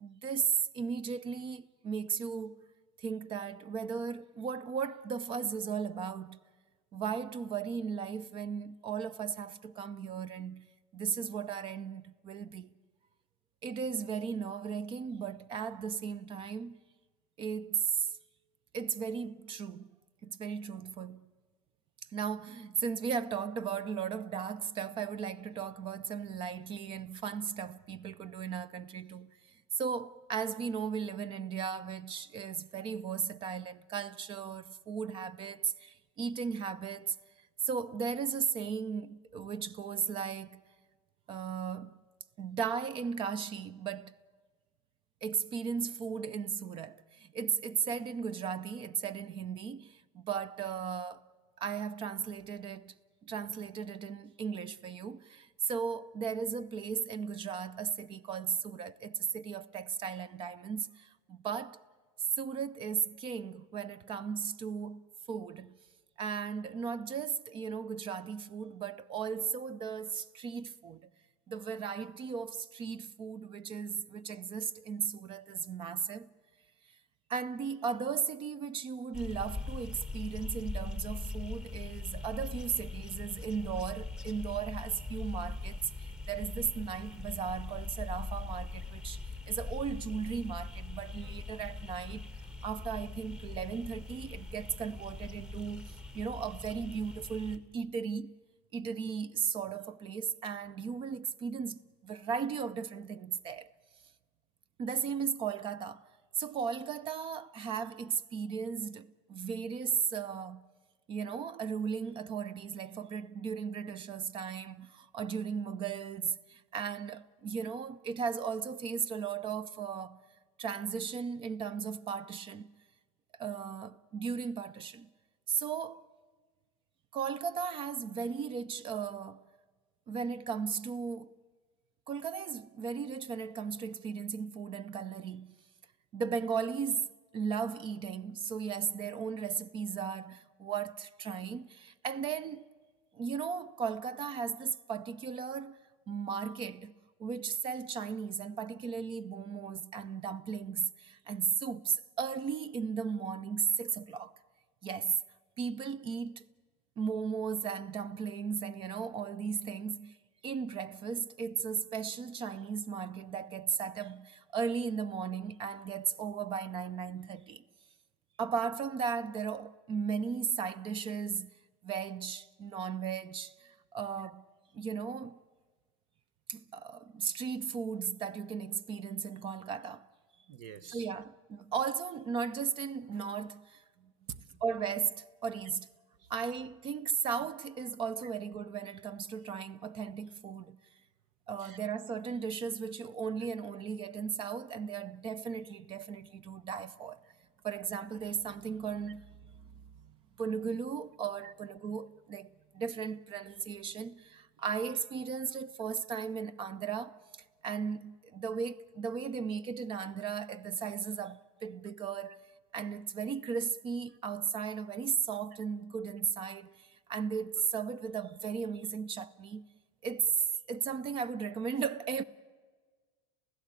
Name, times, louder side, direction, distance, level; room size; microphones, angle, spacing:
voice 1, 0.0-2.7 3.0-6.4 6.9-10.7 10.9-12.7 13.6-16.8 17.4-18.2 18.7-19.9 20.2-21.3 22.1-29.3 29.7-40.6 41.3-42.0 42.4-44.1 45.2-51.2 51.6-52.9 53.2-61.8 62.4-65.0 65.3-65.7 66.2-71.1 71.5-76.3 77.3-92.3 92.6-98.3 98.7-103.7 104.8-106.0 106.4-110.7 111.1-120.2 120.6-122.7 123.3-125.1 125.5-126.0 127.1-129.5 130.1-131.3 132.1-135.6 136.1-142.6 143.1-145.8 146.1-146.9 147.2-154.3 154.8-155.2 155.6-156.5 157.0-160.2 160.4-167.6 168.4-171.5 171.8-174.4 174.7-175.4 176.5-180.1 180.9-183.8 184.6-185.9 186.3-190.8 191.5-197.2 197.6-199.4 200.0-219.6 220.0-220.3 220.7-222.2, right 7 dB, 35° right, 0.6 m, -36 dB
sound 1, 79.1-97.6, left 3 dB, 5° right, 1.5 m, -41 dB
voice 2, 180.5-181.1 184.0-184.6 191.6-191.8 201.4-201.5, right 8 dB, 55° right, 1.1 m, -47 dB
28.5 x 15.5 x 8.3 m
supercardioid pair, 130°, 15 cm